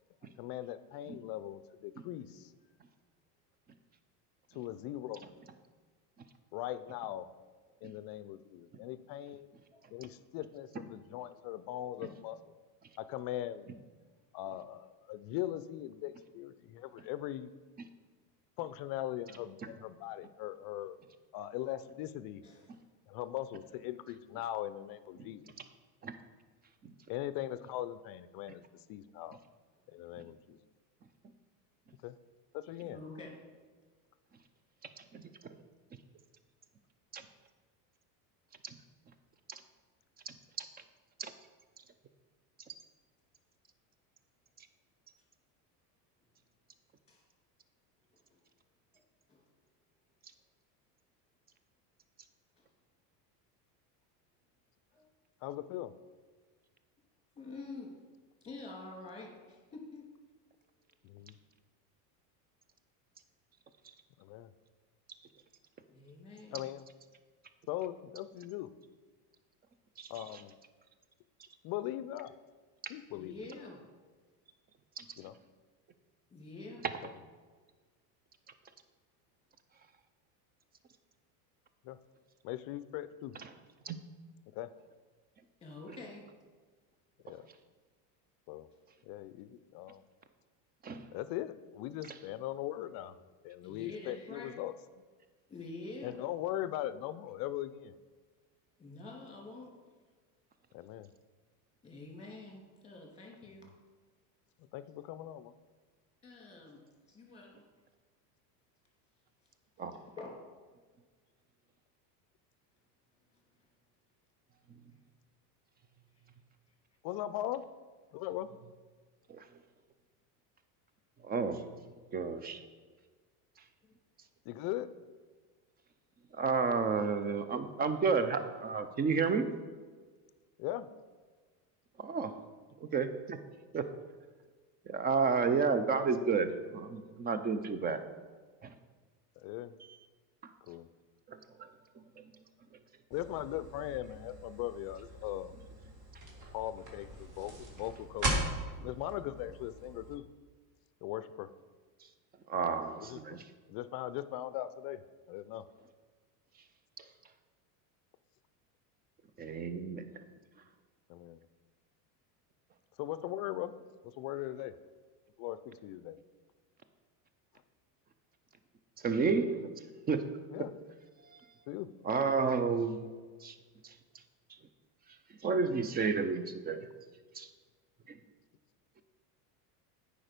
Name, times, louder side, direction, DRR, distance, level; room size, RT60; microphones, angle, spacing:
voice 1, 0.4-2.5 4.5-5.3 6.5-7.3 7.8-9.5 9.9-12.4 13.0-13.7 14.3-17.5 18.6-21.0 21.3-22.4 23.1-25.4 27.1-28.6 28.9-29.4 29.9-30.6 32.0-32.1 32.5-33.0 55.4-55.9 61.0-61.3 64.2-64.5 66.5-66.8 67.7-68.7 70.1-70.6 71.6-72.3 72.9-73.3 75.2-75.4 77.0-77.1 81.8-82.0 82.4-83.4 84.5-84.7 87.2-87.5 88.5-88.7 89.1-90.0 91.1-93.2 93.4-94.7 96.0-97.9 100.7-101.1 103.6-103.7 104.7-105.5 117.0-117.6 118.1-118.5 124.5-124.9 130.6-130.9 139.4-139.7 140.7-140.9 143.1-145.5 146.5-148.3 148.8-150.3 151.0-151.5 153.0-153.4 153.7-155.6 161.1-161.4 163.0-163.7 164.0-164.7 165.4-166.2 170.5-170.7 171.7-171.9, left 13 dB, 50° left, 14 dB, 0.5 m, -40 dB
voice 2, 32.8-33.4 47.1-47.2 48.3-48.4 48.9-49.0 49.3-49.4 52.6-52.7 54.9-55.1 57.4-57.9 58.4-60.0 65.9-66.7 73.1-73.8 76.3-76.8 85.6-86.2 93.6-94.5 95.5-96.2 98.8-99.7 101.8-103.6 106.2-106.8 107.1-107.6 109.9-110.3 123.8-123.9, left 3 dB, 15° left, 0 dB, 2.5 m, -47 dB
voice 3, 121.2-121.7 122.1-122.6 126.3-129.5 132.0-132.4 132.8-133.4 133.7-133.9 134.9-138.0 138.6-138.7 140.4-140.5 141.3-141.7 142.0-142.3 152.5-153.4 159.4-160.1 169.0-169.7 170.1-170.3 172.0-173.0 173.4-173.6 173.8-173.9 175.4-176.9 177.3-177.5 178.1-178.2, right 5 dB, 20° right, 11 dB, 0.5 m, -31 dB
sound 1, 143.1-150.2, right 1 dB, 40° right, 2.2 m, -40 dB
8.8 x 5.1 x 5.1 m, 1.4 s
supercardioid pair, 110°, 47 cm